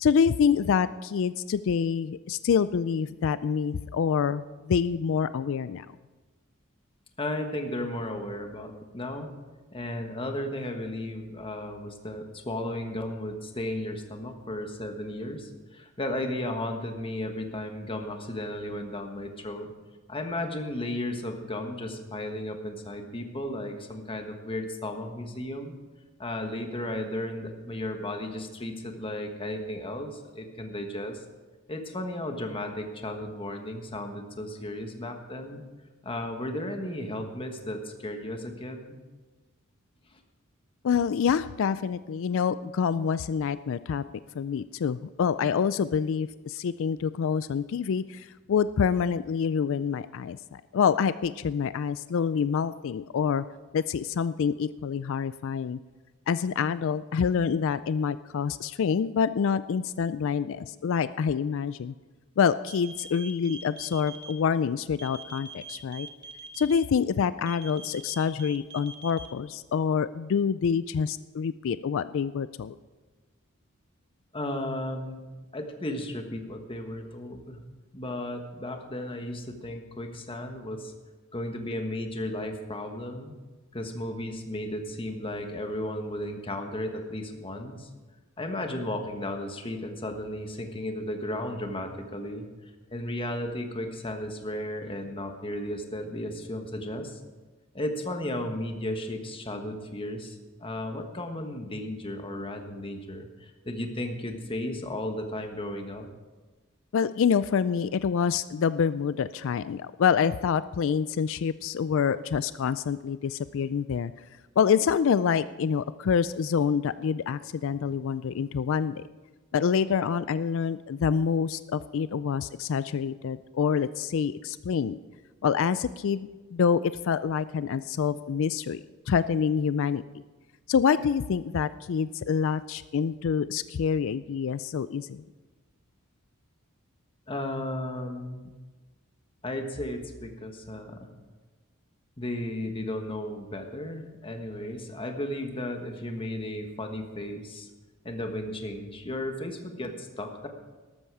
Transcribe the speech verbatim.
So, do you think that kids today still believe that myth, or they more aware now? I think they're more aware about it now. And another thing I believe uh, was that swallowing gum would stay in your stomach for seven years. That idea haunted me every time gum accidentally went down my throat. I imagine layers of gum just piling up inside people like some kind of weird stomach museum. Uh, later, I learned that your body just treats it like anything else it can digest. It's funny how dramatic childhood warnings sounded so serious back then. Uh, were there any health myths that scared you as a kid? Well, yeah, definitely. You know, gum was a nightmare topic for me too. Well, I also believe sitting too close on T V would permanently ruin my eyesight. Well, I pictured my eyes slowly melting, or let's say something equally horrifying. As an adult, I learned that it might cause strain, but not instant blindness, like I imagined. Well, kids really absorb warnings without context, right? So do you think that adults exaggerate on purpose, or do they just repeat what they were told? Um, I think they just repeat what they were told. But back then, I used to think quicksand was going to be a major life problem because movies made it seem like everyone would encounter it at least once. I imagine walking down the street and suddenly sinking into the ground dramatically. In reality, quicksand is rare and not nearly as deadly as film suggests. It's funny how media shapes childhood fears. Uh, what common danger or random danger did you think you'd face all the time growing up? Well, you know, for me, it was the Bermuda Triangle. Well, I thought planes and ships were just constantly disappearing there. Well, it sounded like, you know, a cursed zone that you'd accidentally wander into one day. But later on, I learned that most of it was exaggerated, or let's say explained. Well, as a kid, though, it felt like an unsolved mystery, threatening humanity. So, why do you think that kids latch into scary ideas so easily? Um, I'd say it's because uh, they they don't know better. Anyways, I believe that if you made a funny face and the wind changed, your face would get stuck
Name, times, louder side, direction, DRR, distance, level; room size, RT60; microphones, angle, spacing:
voice 1, 0.0-5.9 40.8-44.0 44.4-53.4 53.7-55.8 56.3-61.9 62.4-66.1 66.6-72.7 106.9-114.1 114.6-119.0 119.5-125.0 125.4-128.8 129.1-130.2 130.7-135.2, left 6 dB, 65° left, 15 dB, 0.3 m, -26 dB
voice 2, 7.2-9.3 9.7-19.7 20.1-25.7 26.2-31.2 31.7-35.6 36.0-39.0 40.1-40.2 74.3-77.6 77.9-80.9 81.3-83.4 83.7-87.9 88.4-92.4 92.9-97.2 97.7-106.1 137.3-138.5 139.4-141.1 142.2-147.7 148.0-150.5, left 1 dB, 25° left, 5 dB, 1.4 m, -34 dB
sound 1, 62.7-64.3 65.0-66.8 67.5-69.3, right 4 dB, 50° right, 1.4 m, -43 dB
13.5 x 12.5 x 4.8 m, 1.3 s
head